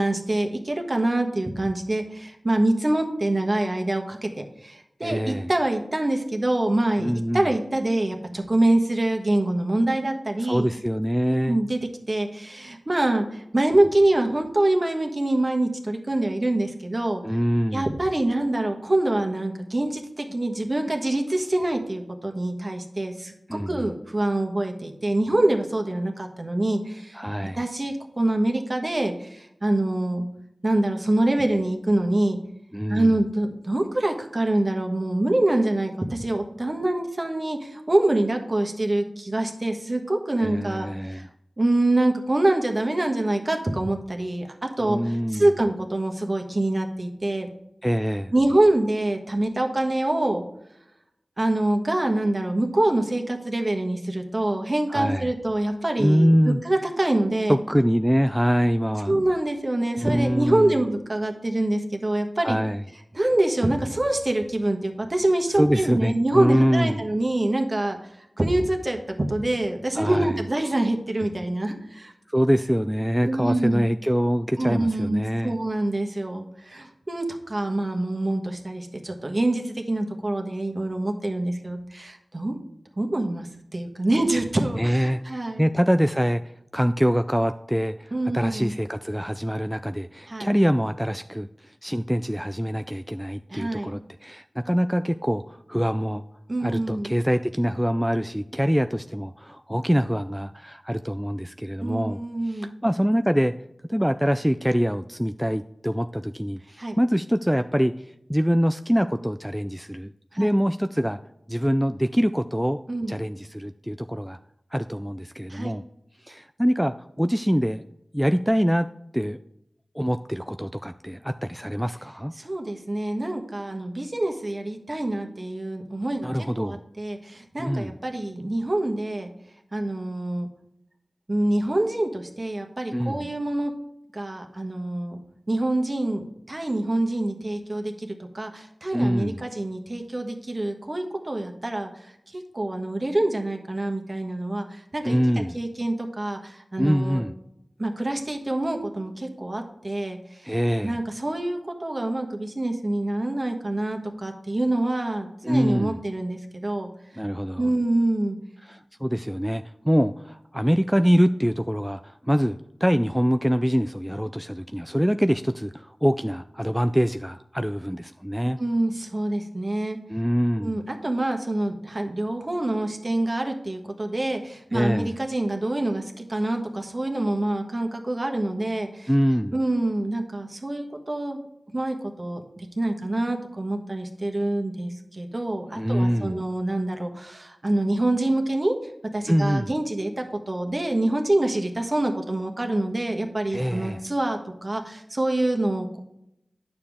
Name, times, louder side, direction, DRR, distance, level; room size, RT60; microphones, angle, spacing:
voice 1, 0.0-10.6 11.3-11.8 12.1-17.2 17.7-27.2 27.5-30.2 30.6-32.4 32.9-41.2 41.6-44.5 44.8-47.5 48.3-50.4 51.4-57.6 59.1-62.6 63.1-68.0 68.4-72.1 73.2-73.8 74.6-82.6 83.0-83.5 83.7-85.6 88.1-88.7 90.3-90.5 93.5-93.9 96.5-97.1 101.8-102.7 106.8-107.0 110.3-110.5 112.9-113.1 115.5-115.7 122.4-126.3 126.6-129.3 129.7-130.5 131.3-133.7 134.1-135.2 135.5-145.2 145.5-147.3 147.8-150.4 150.8-156.9 157.6-158.4 168.6-170.0 170.6-179.1 179.5-181.4 181.7-188.8 189.1-196.0, right 1 dB, 45° right, 4 dB, 1.4 m, -25 dB
voice 2, 5.0-5.5 7.0-7.5 10.4-11.6 17.2-17.9 23.5-23.9 27.1-27.6 32.7-33.1 40.4-41.3 44.8-45.5 47.8-48.3 54.9-55.3 56.0-56.6 57.5-59.2 60.0-60.8 62.4-62.8 65.6-67.0 69.9-70.4 72.3-75.6 84.8-86.4 86.7-96.2 96.6-102.2 102.5-103.5 103.9-110.1 110.4-111.2 111.5-112.8 113.1-114.4 114.7-115.8 116.2-117.8 118.1-118.9 119.1-119.4 120.0-122.3 126.2-126.8 127.6-127.9 132.9-133.3 138.9-139.4 145.0-145.6 146.8-147.3 150.4-151.0 155.4-156.0 157.2-157.7 158.6-168.6 170.1-170.8 174.7-175.1 179.1-179.6 185.7-186.4 189.3-189.7 193.5-194.0, equal, 5° right, 9 dB, 0.3 m, -24 dB
9.3 x 6.8 x 3.6 m, 0.81 s
cardioid pair, 40°, 0 cm